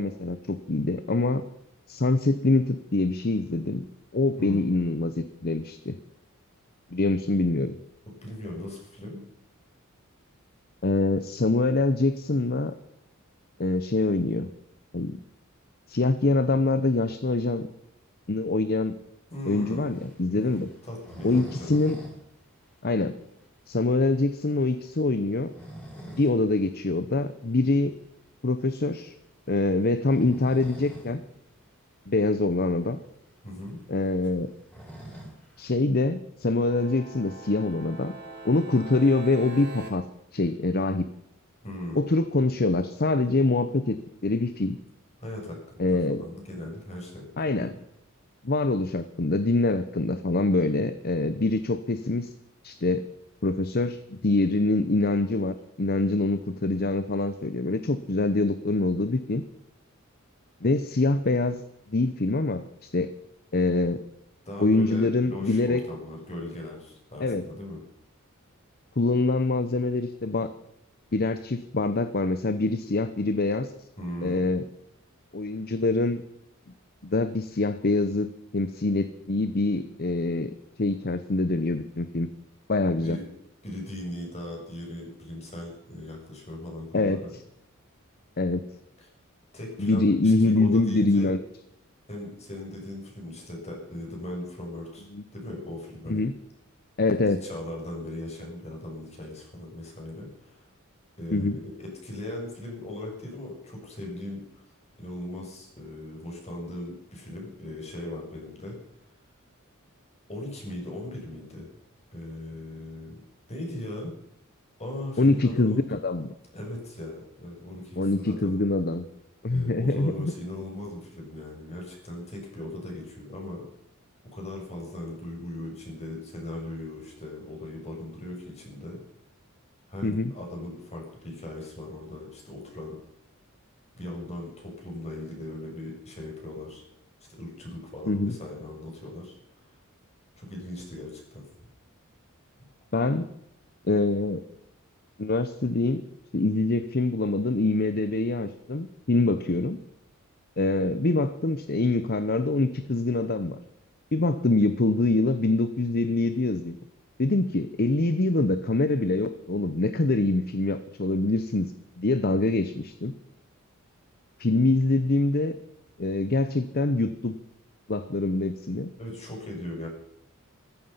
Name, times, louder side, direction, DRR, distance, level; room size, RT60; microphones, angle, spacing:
voice 1, 0.0-1.4 1.9-3.9 4.1-6.0 6.9-7.8 10.8-12.7 13.6-14.5 14.9-15.2 15.9-17.7 18.3-18.9 19.5-20.7 21.2-22.0 22.8-23.1 23.7-25.5 26.1-27.9 28.4-29.1 29.5-31.2 32.1-33.0 33.9-34.5 35.6-38.1 38.4-40.0 40.3-41.1 42.0-44.8 45.8-46.2 47.4-47.7 48.4-52.3 52.6-53.0 53.4-59.4 60.6-63.1 63.5-64.0 64.6-65.8 67.2-67.4 69.0-70.5 71.1-73.7 74.2-74.6 75.3-76.2 77.0-80.5 80.8-82.3 82.7-83.2 86.9-87.2 88.4-88.6 89.8-91.4 95.1-95.2 96.1-96.3 97.0-97.4 101.3-101.6 115.2-116.3 118.0-119.1 119.4-120.3 130.0-130.3 138.1-138.3 142.9-143.3 143.8-144.4 145.2-146.0 146.3-149.8 150.6-153.6 154.1-156.8 157.2-163.1 164.4-165.6 166.0-167.3 167.9-168.9, left 2 dB, 45° left, 12 dB, 0.9 m, -25 dB
voice 2, 4.4-4.7 8.1-9.2 19.3-20.0 20.3-20.6 20.9-21.7 33.4-33.8 41.6-42.1 45.2-47.8 64.4-67.8 74.0-74.5 83.0-83.2 83.6-87.3 89.0-89.1 89.5-91.3 92.1-96.2 97.2-100.6 101.2-104.6 105.0-108.8 110.3-111.7 112.1-113.2 113.5-114.1 114.8-115.8 116.5-118.5 119.5-123.6 124.3-129.0 129.9-133.0 133.9-136.8 137.3-139.3 140.4-141.4 169.0-169.9, left 1 dB, 30° left, 0 dB, 6.9 m, -38 dB
sound 1, 19.8-22.2 22.4-22.5 23.0-23.1 23.6-23.7 25.2-26.4 26.8-26.9 28.5-28.7 29.9-31.2 31.5-31.6 31.9-32.0 32.7-32.8 33.0-35.6, right 1 dB, 5° left, 6.2 m, -44 dB
sound 2, 36.7-39.9, right 3 dB, 55° right, 4.6 m, -42 dB
15.0 x 15.0 x 5.8 m, 0.80 s
head